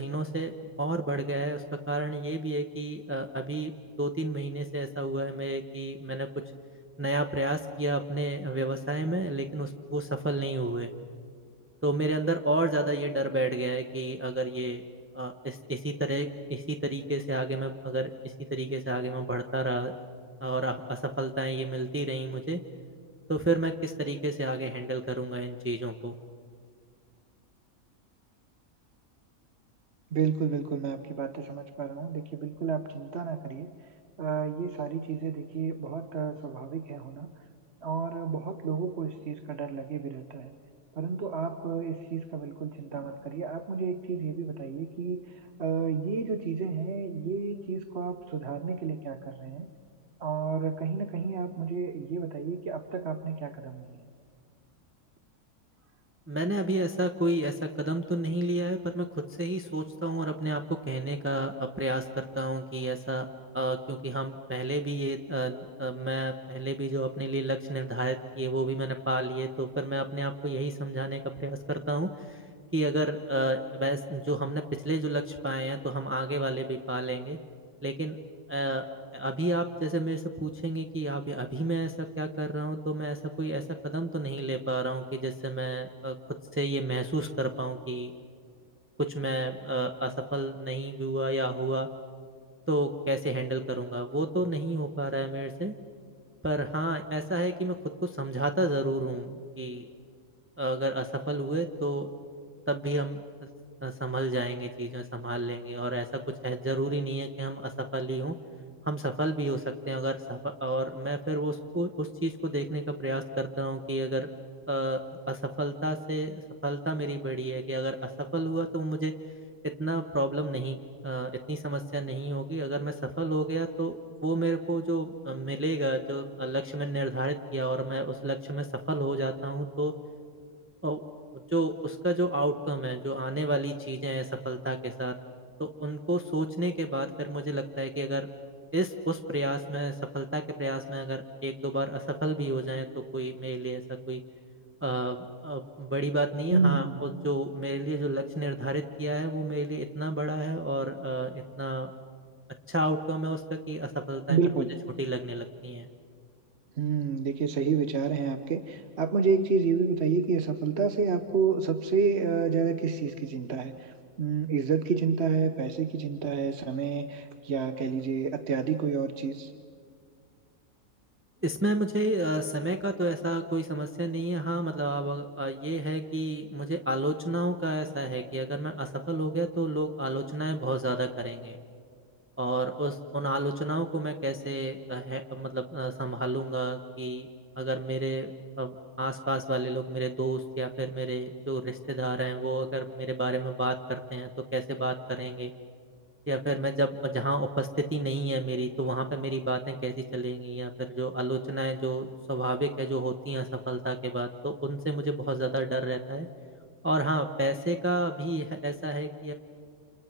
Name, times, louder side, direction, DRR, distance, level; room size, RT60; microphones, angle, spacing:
voice 1, 0.0-3.7 4.0-6.3 7.0-10.9 11.8-14.8 15.1-19.9 20.4-22.6 23.3-26.2 56.3-63.3 63.5-72.4 72.7-77.4 77.8-78.2 78.5-78.8 79.1-86.1 86.5-88.1 89.1-91.9 92.7-95.7 96.4-97.7 98.0-99.9 100.6-102.1 102.7-103.2 103.8-106.1 106.4-108.3 108.8-114.3 114.7-115.0 115.3-119.1 119.8-120.8 121.0-129.9 130.8-131.0 131.3-135.1 135.6-138.3 138.7-142.9 143.1-143.8 144.1-144.2 144.8-145.2 145.4-151.9 152.7-154.6 155.0-155.9 171.4-181.6 182.4-187.3 187.6-188.3 188.6-195.5 196.3-206.3 206.8-209.3, right 1 dB, 10° right, 5 dB, 0.8 m, -31 dB
voice 2, 30.1-33.7 34.2-37.3 37.8-40.5 41.0-45.2 45.6-49.7 50.2-53.8 146.5-147.0 154.3-154.7 156.8-169.5, right 5 dB, 55° right, 9 dB, 1.1 m, -29 dB
29.5 x 28.5 x 6.1 m, 2.1 s
omnidirectional pair, 1.5 m